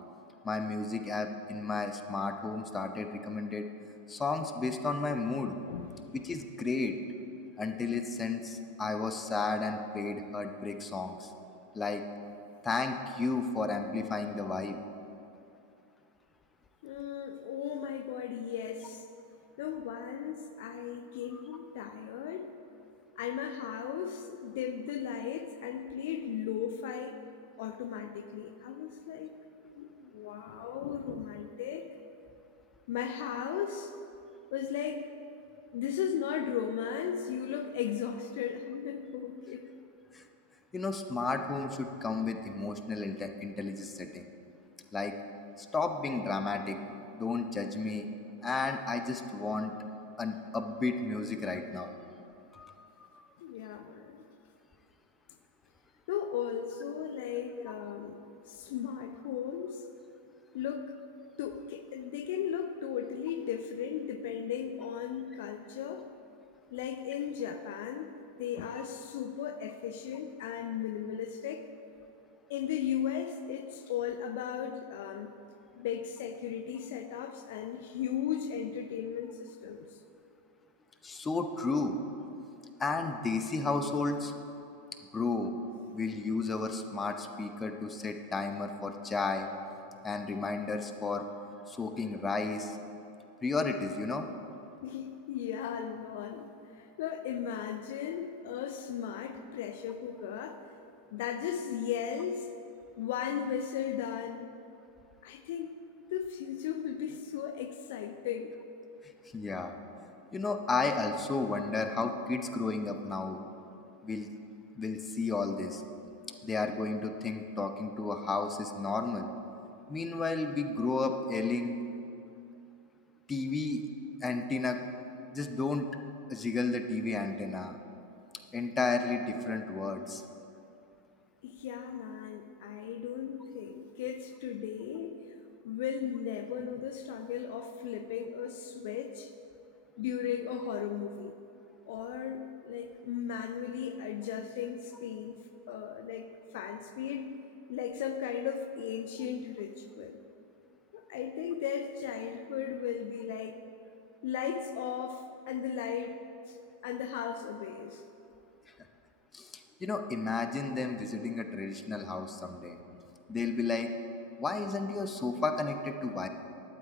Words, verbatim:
My music app in my smart home started recommended songs based on my mood, which is great until it since I was sad and played heartbreak songs. Like, thank you for amplifying the vibe. Mm, oh my god, yes. No, once I came home tired and my house dimmed the lights and played lo-fi automatically. I was like, wow, romantic. My house was like, this is not romance. You look exhausted. I'm like, okay. You know, smart home should come with emotional inte- intelligence setting. Like, stop being dramatic, don't judge me, and I just want an upbeat music right now. Yeah, man. No, also like um, smart homes look to they can look totally different depending on culture. Like in Japan, they are super efficient and minimalistic. In the U S, it's all about um, big security setups and huge entertainment systems. So true. And Desi households, bro, will use our smart speaker to set timer for chai and reminders for soaking rice. Priorities, you know. Yeah, lol. Now imagine a smart pressure cooker that just yells one whistle done. I think the future will be so exciting. Yeah. You know, I also wonder how kids growing up now will will see all this. They are going to think talking to a house is normal. Meanwhile, we grow up yelling T V antenna. Just don't jiggle the T V antenna. Entirely different words. Yeah, man, I don't think kids today will never know the struggle of flipping a switch during a horror movie or like manually adjusting speed, uh, like fan speed, like some kind of ancient ritual. I think their childhood will be like lights off and the lights and the house obeys. You know, imagine them visiting a traditional house someday. They'll be like, why isn't your sofa connected to Wi Fi?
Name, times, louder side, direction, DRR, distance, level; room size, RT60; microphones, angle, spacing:
voice 1, 0.4-3.7 4.1-5.5 6.1-7.0 7.6-11.3 11.7-12.0 12.6-14.8 40.1-40.2 40.7-44.3 44.9-45.1 45.6-46.8 47.1-48.1 48.4-49.7 50.2-51.9 52.5-53.2 81.0-82.0 82.8-84.3 85.1-85.5 85.9-89.5 90.0-91.3 91.7-92.8 93.4-94.3 109.3-109.8 110.3-113.4 114.0-114.3 114.8-115.8 116.4-119.3 119.9-121.8 123.3-123.8 124.2-124.8 125.3-125.9 126.3-127.8 128.5-130.2 159.3-162.8 163.3-163.9 164.4-166.3, left 3 dB, 15° left, 6 dB, 0.7 m, -33 dB
voice 2, 5.7-6.0 16.8-19.1 19.6-22.5 23.2-27.3 27.6-29.3 29.8-31.9 32.9-33.9 34.5-35.1 35.7-39.7 53.4-54.2 56.1-59.9 60.5-61.0 61.4-66.1 66.7-71.7 72.5-75.3 75.8-80.0 94.8-100.6 101.1-102.5 103.0-104.5 105.2-105.8 106.1-108.6 131.4-135.2 135.6-139.3 140.0-141.4 141.9-147.3 147.7-150.2 150.9-153.6 154.2-156.2 156.5-156.6 156.8-158.0, left 9 dB, 50° left, 8 dB, 0.4 m, -36 dB
12.0 x 8.1 x 4.4 m, 2.7 s
figure-of-eight pair, 90°, 0 cm